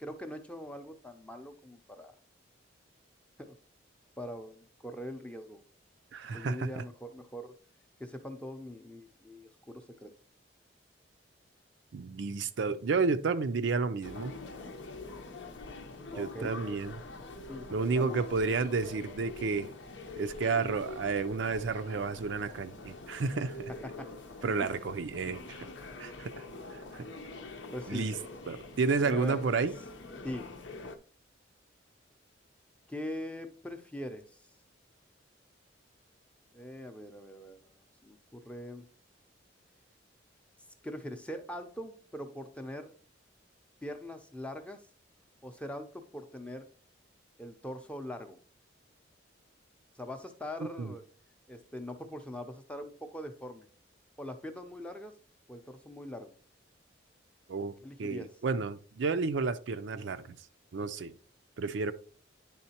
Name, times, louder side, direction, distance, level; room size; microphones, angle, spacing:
voice 1, 0.0-2.1 3.4-3.6 4.2-5.6 6.3-7.5 8.0-10.1 16.1-16.6 17.5-17.7 17.9-18.2 23.8-24.1 24.5-24.8 27.7-28.0 29.0-29.4 30.2-30.5 32.9-34.4 36.5-37.6 38.0-38.9 40.8-42.9 43.8-44.8 45.4-46.7 47.4-48.4 50.0-51.0 51.5-53.7 54.2-55.1 55.5-56.3 57.8-58.4, left 1 dB, 5° left, 0.6 m, -42 dB
voice 2, 6.1-6.7 11.9-14.3 16.2-16.9 17.7-19.7 20.2-23.7 24.4-25.6 26.0-26.3 26.7-27.1 27.9-28.1 28.5-29.7 50.6-50.9 57.5-57.7 58.0-60.4 60.7-61.1 61.6-61.9, right 4 dB, 70° right, 0.4 m, -31 dB
sound 1, 14.0-31.0, left 2 dB, 70° left, 0.7 m, -45 dB
9.8 x 3.8 x 2.8 m
head